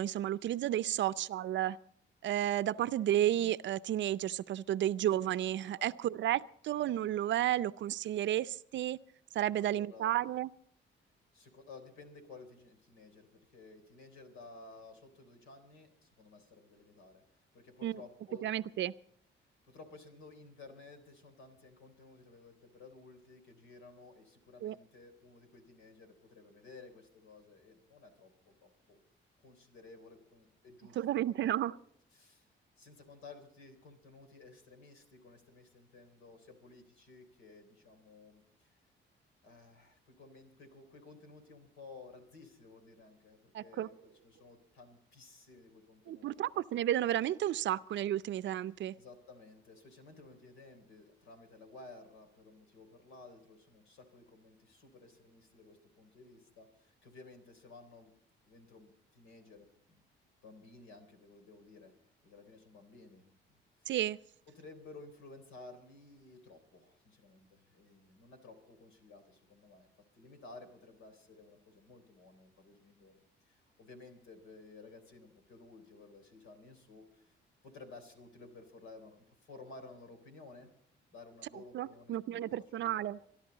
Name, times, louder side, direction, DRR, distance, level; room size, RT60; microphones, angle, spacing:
voice 1, 0.0-1.8 2.2-9.0 9.3-10.5 17.8-18.0 18.4-18.9 24.6-24.8 31.0-31.7 43.5-43.9 46.1-49.0 63.9-64.2 81.7-83.2, right 12 dB, 65° right, 16 dB, 0.5 m, -32 dB
voice 2, 9.6-10.1 11.3-18.4 19.7-29.0 29.4-31.5 32.1-32.5 32.8-38.7 39.4-46.5 49.0-58.1 58.5-60.0 60.4-61.9 62.2-63.2 63.8-63.9 64.5-80.7 81.1-82.5 82.8-83.2, left 3 dB, 90° left, 6 dB, 3.5 m, -55 dB
24.5 x 11.5 x 4.0 m, 0.67 s
cardioid pair, 90°, 20 cm